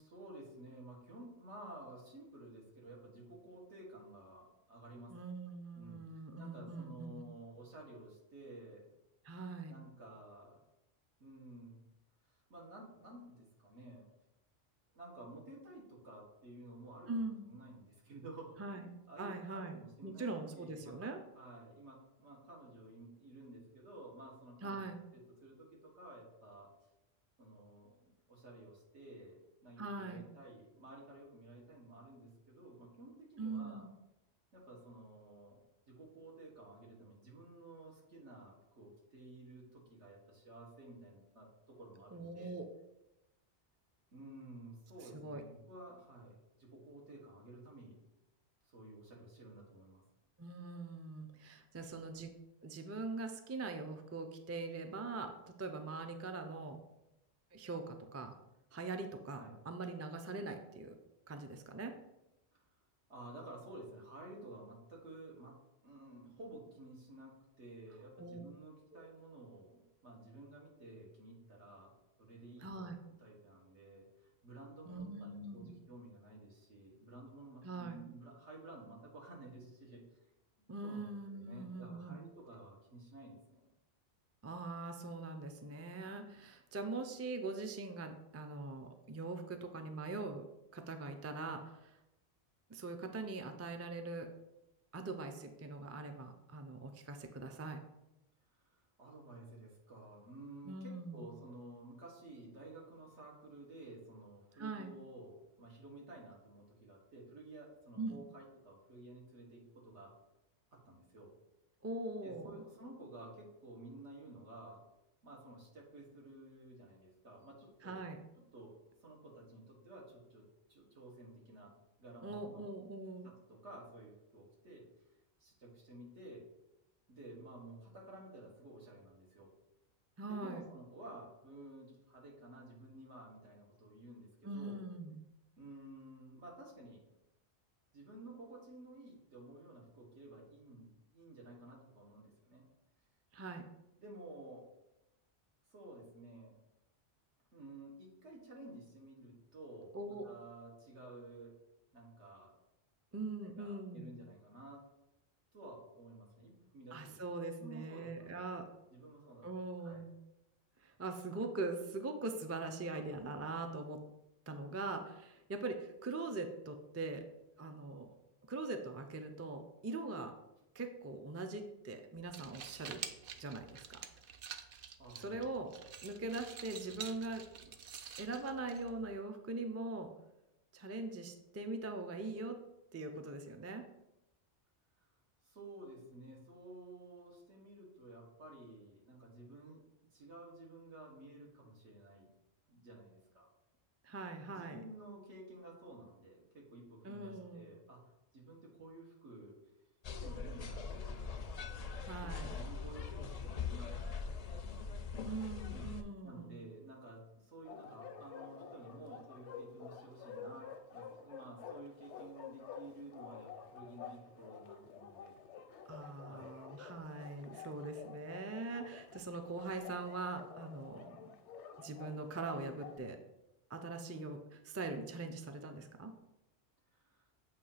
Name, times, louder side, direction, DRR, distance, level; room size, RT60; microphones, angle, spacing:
voice 1, 0.0-5.2 5.8-8.9 9.7-10.6 11.2-11.8 12.3-14.1 14.9-26.7 27.4-33.9 34.5-42.6 44.1-48.0 48.6-50.0 59.4-59.5 62.5-62.6 63.1-65.6 65.8-72.7 73.0-80.0 80.8-83.7 98.7-110.2 110.7-111.3 112.2-114.8 115.2-118.0 118.4-122.7 123.2-124.9 125.4-126.5 127.1-129.5 130.2-134.8 135.6-137.0 137.9-142.6 143.9-144.7 145.7-146.5 147.5-151.6 151.9-152.5 153.4-154.9 155.5-157.2 157.6-158.4 158.9-159.5 159.8-160.0 175.0-175.4 185.0-185.1 185.4-189.8 190.1-192.3 192.7-193.5 194.5-198.0 198.3-199.6 200.2-201.3 202.2-204.5 205.7-205.9 206.2-215.4 216.3-216.5 226.9-227.3, right 2 dB, 80° right, -2 dB, 1.8 m, -53 dB
voice 2, 5.1-7.2 9.2-9.7 17.1-17.5 18.6-18.9 19.2-21.2 24.6-25.0 29.8-30.2 33.4-33.9 42.1-42.7 45.1-45.4 50.4-52.3 52.6-56.8 57.5-58.3 58.7-61.0 61.3-61.9 68.2-68.4 68.9-69.0 72.6-73.0 74.9-75.7 77.6-78.0 80.7-82.2 84.4-90.5 90.7-92.0 92.7-94.3 94.9-97.8 100.6-101.3 104.6-104.9 108.0-108.2 111.8-112.5 117.8-118.2 122.2-123.3 130.2-130.6 134.4-135.2 143.3-143.7 149.9-150.3 153.1-154.1 156.9-158.6 159.4-160.1 160.8-164.0 164.5-167.2 167.6-168.1 168.5-170.3 170.7-173.0 173.4-174.0 175.2-175.7 176.0-177.7 178.2-180.1 180.7-182.6 182.9-183.8 194.0-194.8 197.0-197.7 202.0-202.5 205.3-206.6 215.9-221.3 221.8-223.2 223.7-226.1, right 3 dB, 25° right, 6 dB, 0.3 m, -42 dB
sound 1, 172.1-179.2, right 7 dB, 60° right, 0.7 m, -49 dB
sound 2, 200.0-206.0, left 5 dB, 55° left, 0.4 m, -42 dB
Bark, 207.6-223.0, left 7 dB, 80° left, 0.9 m, -51 dB
7.7 x 2.8 x 5.6 m, 0.92 s
omnidirectional pair, 1.1 m